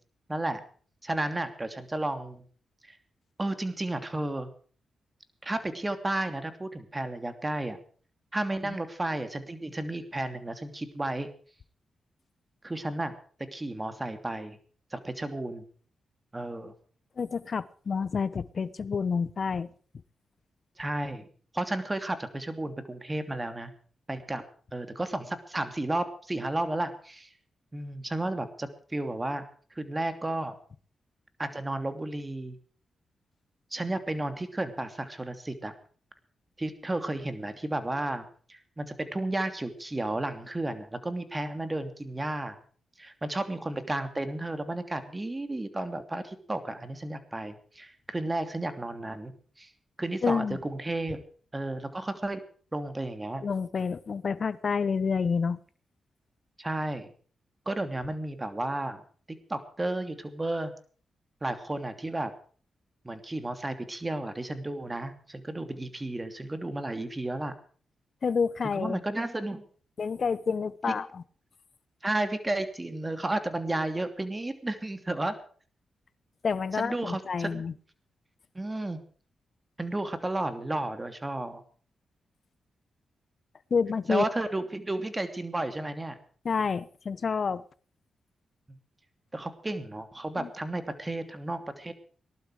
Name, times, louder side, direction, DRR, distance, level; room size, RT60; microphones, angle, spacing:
voice 1, 0.3-0.6 1.0-2.4 2.8-3.0 3.4-4.5 5.4-7.8 8.3-11.3 12.6-13.1 13.5-14.6 14.9-15.6 16.3-16.7 20.8-21.3 21.5-23.7 24.1-24.4 24.7-27.3 27.7-29.4 29.7-30.5 31.4-32.6 33.7-35.7 36.6-42.6 43.0-49.3 49.6-49.7 50.0-51.2 51.5-52.4 52.7-53.4 56.6-57.1 57.7-59.0 59.3-60.7 61.4-62.3 63.0-67.5 68.7-69.7 70.9-71.0 72.0-75.4 76.7-77.6 78.5-79.0 79.8-81.6 84.1-86.2 89.3-91.9, right 2 dB, 25° right, 9 dB, 2.9 m, -32 dB
voice 2, 17.2-19.7 50.2-50.6 53.4-55.6 68.2-69.0 70.0-71.2 76.4-77.7 83.7-84.2 86.4-87.6 90.4-90.5, left 5 dB, 55° left, 17 dB, 1.0 m, -29 dB
19.0 x 12.0 x 4.9 m, 0.43 s
supercardioid pair, 45°, 0 cm